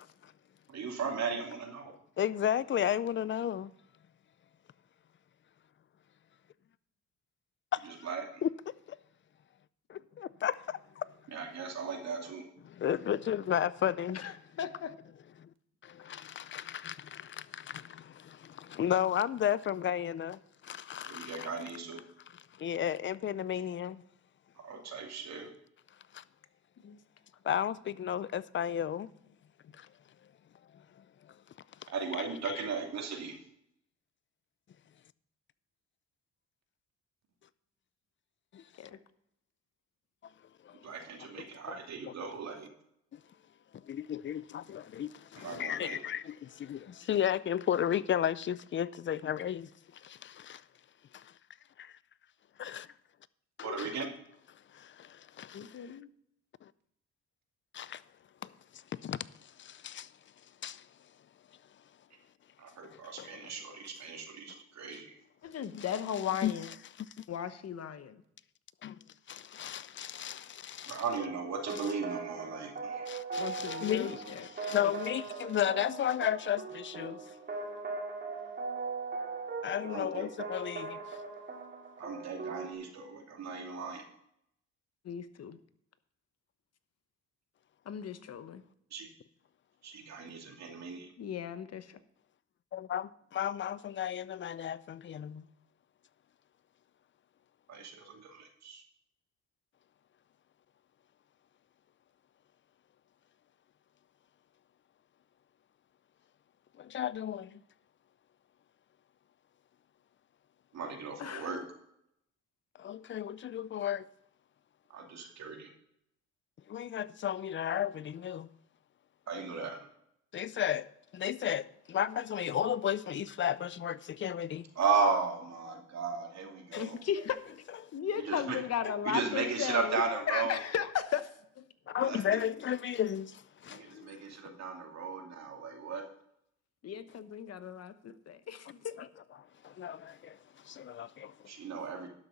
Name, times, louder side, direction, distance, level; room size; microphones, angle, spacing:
voice 1, 0.7-1.9 8.0-8.4 11.3-12.4 21.0-22.0 24.6-25.5 31.9-33.4 40.8-42.7 45.4-46.0 53.6-54.1 62.6-65.1 70.9-73.1 79.9-80.3 82.0-84.0 88.9-89.1 89.8-91.1 97.7-98.8 110.7-111.6 114.9-115.7 119.3-119.8 124.8-126.9 128.3-128.6 129.1-130.6 132.0-132.4 133.7-136.0 141.5-142.1, right 5 dB, 60° right, 2.6 m, -36 dB
voice 2, 2.2-3.7 7.7-7.9 8.4-8.5 9.9-11.1 12.6-14.2 15.4-15.5 15.8-21.6 22.6-24.0 26.1-26.2 27.4-29.1 29.8-29.9 32.2-32.6 38.5-38.6 40.6-41.8 42.0-42.1 43.1-43.2 43.9-49.7 50.0-50.6 51.1-51.2 51.8-51.9 52.6-52.9 53.6-53.9 54.7-55.8 56.6-56.7 57.7-58.0 58.4-60.1 60.6-60.9 62.9-63.5 66.4-66.5 67.0-67.3 68.8-69.0 69.3-71.0 71.8-71.9 73.1-77.2 79.6-81.2 92.7-95.4 106.8-107.6 112.8-114.0 116.7-118.5 120.3-124.7 126.7-126.9 127.8-127.9 128.8-128.9 131.9-134.2 139.6-140.4 140.6-141.3, left 10 dB, 40° left, 0.5 m, -34 dB
voice 3, 14.1-14.9 26.8-27.0 38.8-39.0 55.5-56.1 65.4-66.7 67.3-68.2 73.4-74.5 74.7-74.9 85.0-85.6 87.9-88.6 91.2-92.0 111.2-111.5 126.8-127.4 127.9-131.3 131.6-131.7 136.8-138.9, left 9 dB, 55° left, 1.0 m, -36 dB
sound 1, 71.1-82.7, right 4 dB, 35° right, 2.9 m, -40 dB
12.0 x 6.5 x 5.7 m
cardioid pair, 90°, 30 cm